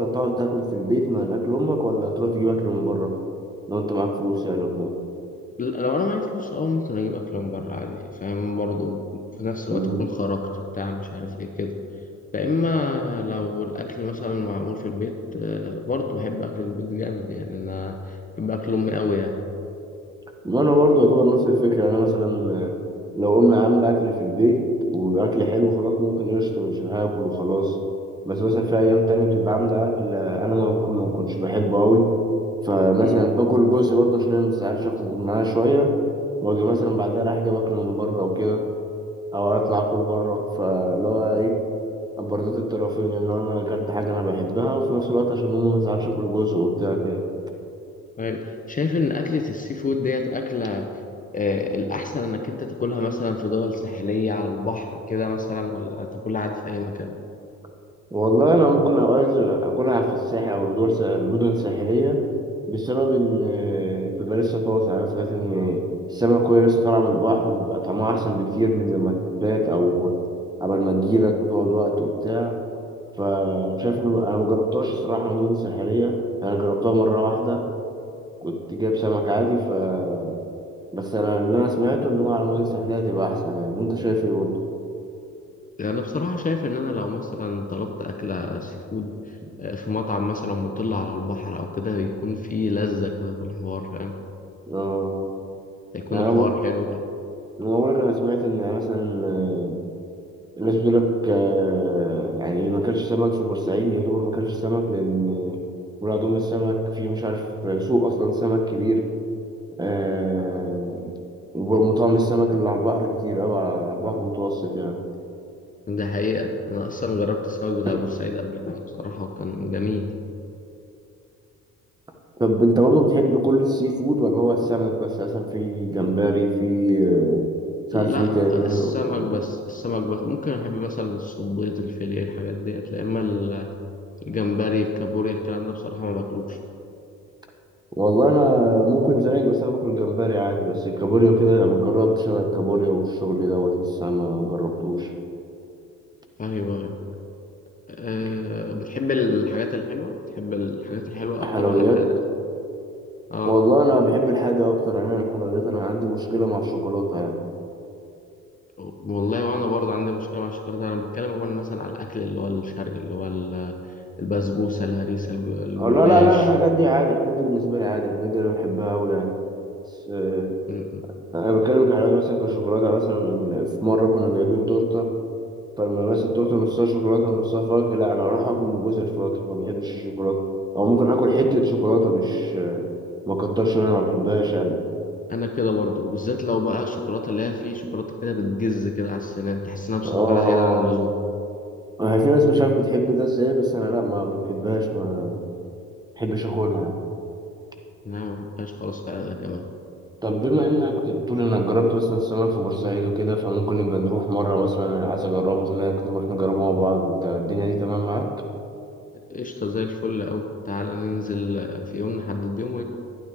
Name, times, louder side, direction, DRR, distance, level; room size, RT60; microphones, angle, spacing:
voice 1, 0.0-3.1 3.7-4.9 9.7-10.0 20.4-22.7 23.1-27.8 28.2-32.1 32.6-35.9 36.4-38.7 39.3-41.5 42.2-47.2 58.1-62.2 62.7-65.9 66.1-70.1 70.6-72.5 73.2-77.6 78.4-80.4 80.9-84.5 94.7-95.3 96.1-96.5 97.6-99.8 100.6-105.6 106.0-109.1 109.8-111.1 111.5-115.0 117.9-118.0 119.6-119.7 122.4-127.4 127.9-129.3 138.0-145.1 151.4-152.0 153.4-157.4 165.8-169.3 170.1-170.5 171.3-175.1 175.8-180.4 180.7-182.9 183.3-184.8 190.0-190.9 192.0-195.5 196.2-197.0 200.2-208.3, right 1 dB, 15° right, 3 dB, 1.1 m, -22 dB
voice 2, 5.6-11.7 12.3-19.3 33.0-33.2 48.2-50.9 51.3-57.1 85.8-94.1 95.9-97.0 115.9-120.1 127.9-133.7 134.2-136.6 146.4-146.9 147.9-152.1 153.3-153.5 158.8-166.5 170.7-171.0 185.3-191.1 198.0-199.6 209.3-212.8, left 3 dB, 25° left, 4 dB, 0.7 m, -27 dB
11.0 x 9.9 x 3.4 m, 2.7 s
cardioid pair, 90°, 30 cm